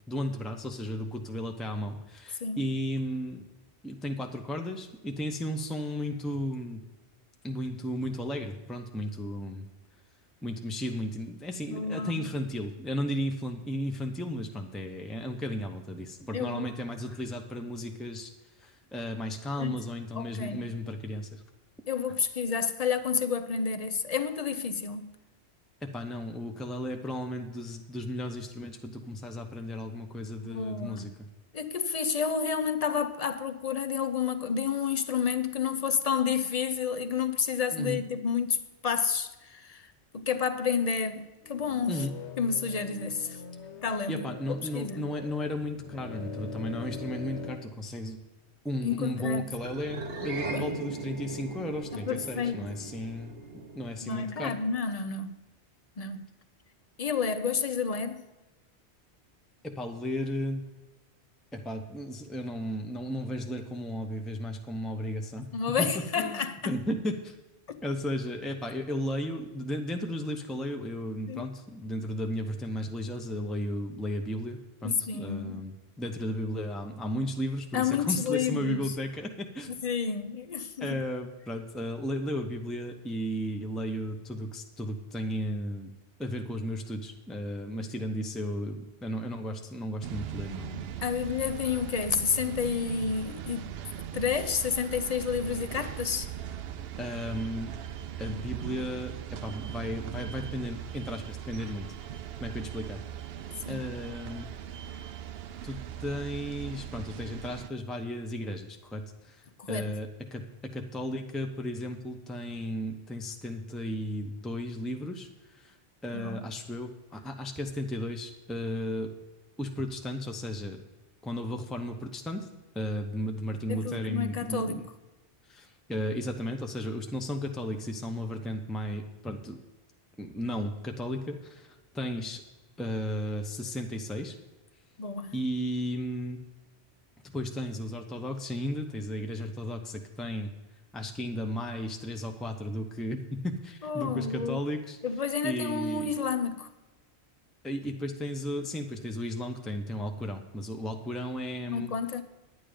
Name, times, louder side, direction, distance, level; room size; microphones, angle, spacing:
voice 1, 0.1-3.4 3.8-6.8 7.4-9.6 10.4-18.3 18.6-21.4 25.8-31.1 37.7-38.0 41.9-42.1 44.1-48.2 48.6-54.5 59.6-60.6 61.5-65.5 65.8-65.9 66.2-67.3 67.8-79.7 80.8-85.9 86.2-90.9 97.0-97.7 98.2-101.9 102.4-103.0 103.7-104.5 105.6-115.8 116.0-119.1 119.6-120.8 121.2-122.5 122.7-124.8 125.5-129.6 130.2-132.4 132.8-134.3 135.3-136.4 137.3-140.5 140.9-145.0 145.4-146.1 147.6-151.9, equal, ahead, 0.8 m, -34 dB
voice 2, 11.7-12.2 16.3-16.7 19.6-19.8 20.2-20.7 21.9-25.1 30.4-31.1 31.5-38.6 38.8-42.0 42.4-43.4 43.8-44.3 44.7-45.1 48.8-49.5 50.2-50.7 51.9-52.9 54.0-55.4 56.0-56.3 57.0-58.2 65.5-66.6 67.7-67.8 71.3-71.5 74.8-75.7 77.7-79.0 79.7-81.0 91.0-93.7 94.1-96.3 103.7-103.9 109.6-109.9 116.1-116.4 123.7-124.8 135.0-135.3 143.8-144.6 145.0-146.7 151.7-152.2, left 6 dB, 40° left, 0.6 m, -30 dB
sound 1, 41.4-47.6, left 4 dB, 85° left, 1.2 m, -42 dB
sound 2, 49.6-54.2, right 3 dB, 85° right, 1.5 m, -39 dB
sound 3, 90.0-107.7, right 10 dB, 65° right, 0.8 m, -39 dB
10.5 x 9.5 x 5.1 m
omnidirectional pair, 1.1 m